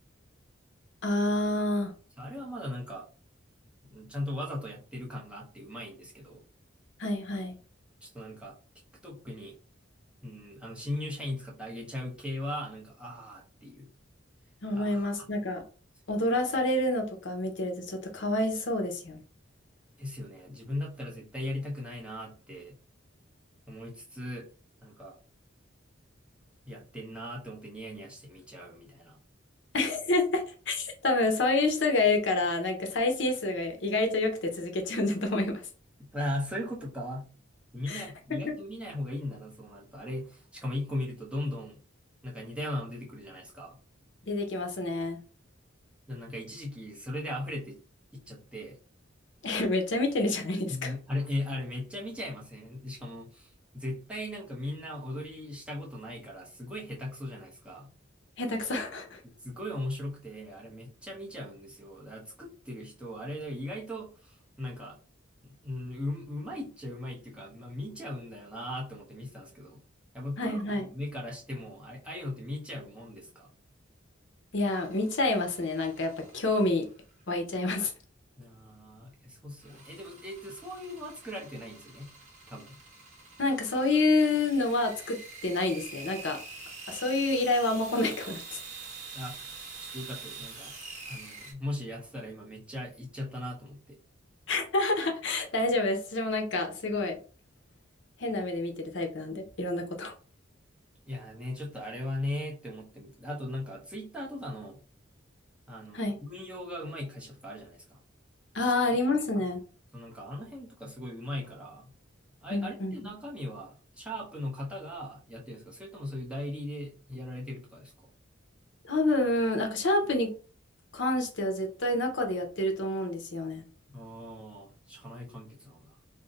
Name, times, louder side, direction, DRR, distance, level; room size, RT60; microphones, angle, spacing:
voice 1, 1.0-1.9 7.0-7.6 14.6-15.6 16.1-19.2 29.7-35.6 37.9-38.0 44.3-45.2 49.4-50.9 58.4-59.2 70.4-70.8 74.5-76.9 77.3-77.9 83.4-86.4 86.9-88.6 94.5-97.2 98.2-100.1 105.9-106.1 108.5-109.6 112.5-112.9 118.9-120.3 120.9-123.6, left 2 dB, 65° left, 4 dB, 0.7 m, -28 dB
voice 2, 2.2-3.1 3.9-6.4 8.0-8.6 9.0-9.6 10.2-13.9 14.7-15.3 20.0-22.8 23.7-24.5 24.8-25.2 26.7-29.2 36.0-37.3 37.7-41.8 42.2-43.8 46.1-47.8 48.1-48.8 50.7-57.9 59.2-65.0 65.4-69.8 70.1-73.5 78.4-82.2 82.5-82.8 89.1-89.5 89.9-90.7 91.1-94.0 101.1-104.8 105.7-108.0 108.6-108.7 109.9-111.9 112.4-118.1 123.9-126.0, left 1 dB, 5° right, -4 dB, 0.7 m, -38 dB
sound 1, 74.6-77.1 79.6-91.5, right 4 dB, 40° right, 0.9 m, -46 dB
2.6 x 2.1 x 3.8 m, 0.38 s
head